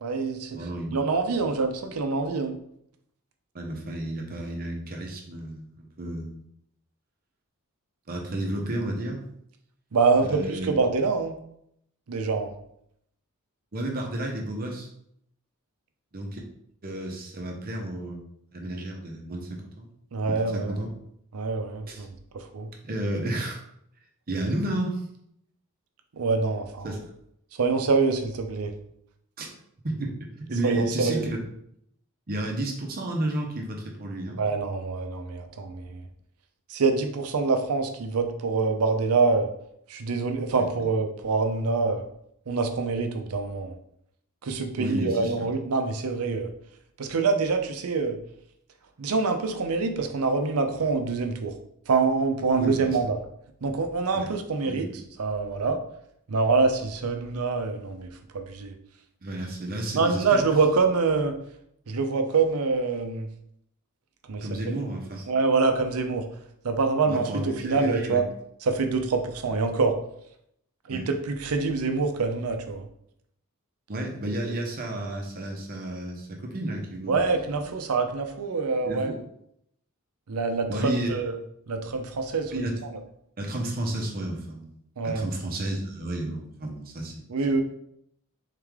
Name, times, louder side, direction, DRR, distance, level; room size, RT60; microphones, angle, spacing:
voice 1, 0.0-0.6 0.9-2.6 9.9-11.4 12.1-12.5 20.1-20.8 21.3-22.1 22.3-22.7 26.1-26.9 27.5-28.7 30.6-31.3 34.4-36.0 36.7-39.5 39.9-42.0 42.5-43.8 44.4-46.5 47.0-48.2 49.0-51.5 51.9-53.2 53.6-54.9 55.2-55.8 56.3-58.7 60.0-61.4 61.9-63.3 64.3-64.7 65.3-66.3 66.6-68.2 68.6-70.0 70.9-72.9 77.1-79.1 80.3-81.4 81.7-82.6 82.9-83.0 85.0-85.2 87.3-87.6, right 4 dB, 70° right, 6 dB, 0.6 m, -25 dB
voice 2, 0.5-1.1 1.4-1.5 3.5-6.4 8.1-9.2 10.2-10.8 13.7-14.9 16.1-16.4 16.8-18.2 18.5-19.9 20.3-20.9 21.9-22.1 22.8-23.6 24.3-25.0 26.8-27.1 29.4-29.5 29.8-31.4 32.3-34.4 44.8-45.5 52.6-52.9 54.1-54.3 54.7-55.0 59.2-60.4 64.4-65.3 67.1-68.2 70.9-71.1 73.9-77.5 78.8-79.2 80.7-81.1 82.5-82.8 83.4-84.7 85.0-87.6, right 1 dB, 40° right, 1 dB, 0.8 m, -32 dB
3.7 x 3.3 x 3.5 m, 0.73 s
head